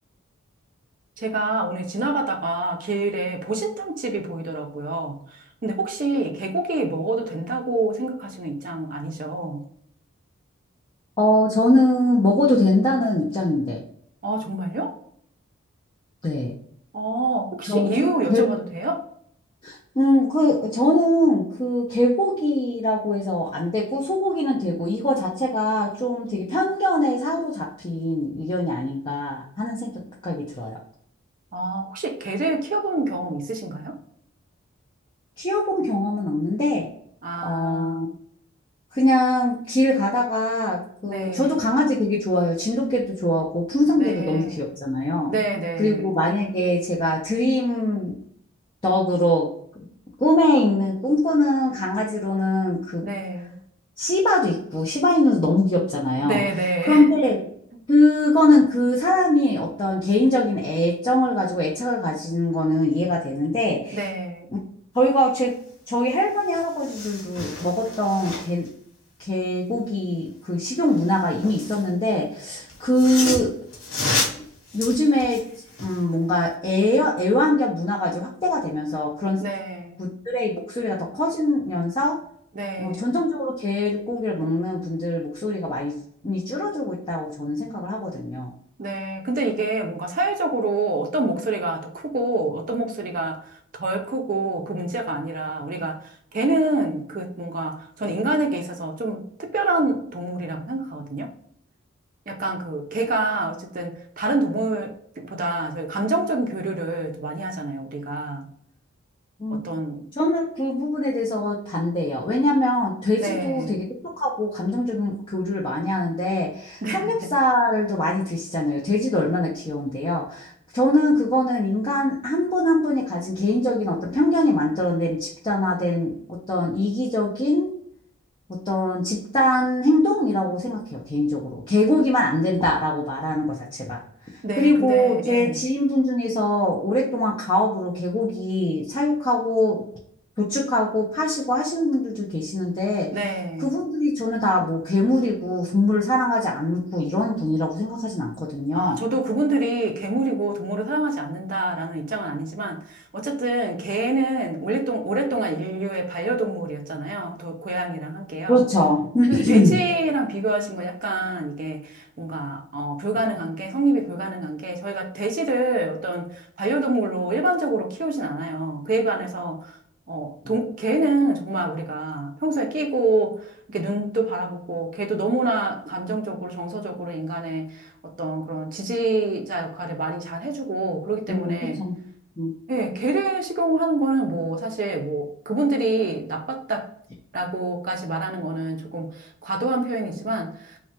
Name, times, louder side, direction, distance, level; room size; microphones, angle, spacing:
voice 1, 1.2-9.6 14.2-14.9 16.9-19.0 31.5-34.0 37.2-38.1 41.0-41.6 43.9-44.7 45.3-46.1 53.0-53.6 56.2-57.1 63.9-64.5 79.4-80.0 82.5-83.1 88.8-101.3 102.3-108.5 109.5-110.1 113.2-113.8 116.8-117.1 134.4-135.6 143.1-143.7 148.7-158.6 159.3-169.8 170.1-177.9 178.2-181.9 182.7-186.9 187.3-190.8, right 2 dB, 40° right, 0.4 m, -26 dB
voice 2, 11.2-13.8 16.2-16.5 17.6-18.4 19.6-30.7 35.4-36.9 37.4-38.1 38.9-45.3 45.8-48.2 48.8-49.5 50.2-53.0 54.0-56.4 56.8-57.4 57.9-64.1 64.9-65.5 65.9-68.7 69.2-73.5 74.7-75.4 75.8-79.4 80.0-82.2 82.8-86.0 86.2-88.5 109.4-109.6 110.2-113.8 114.2-126.1 126.5-127.7 128.5-134.0 134.6-139.8 140.4-143.3 143.6-149.0 158.5-159.8 181.3-182.0 182.4-182.5, left 1 dB, 25° left, 0.4 m, -22 dB
sound 1, 66.1-66.2 66.4-68.7 70.8-71.9 72.7-76.1 76.5-76.6, left 2 dB, 70° left, 1.0 m, -30 dB
3.2 x 2.1 x 2.8 m
head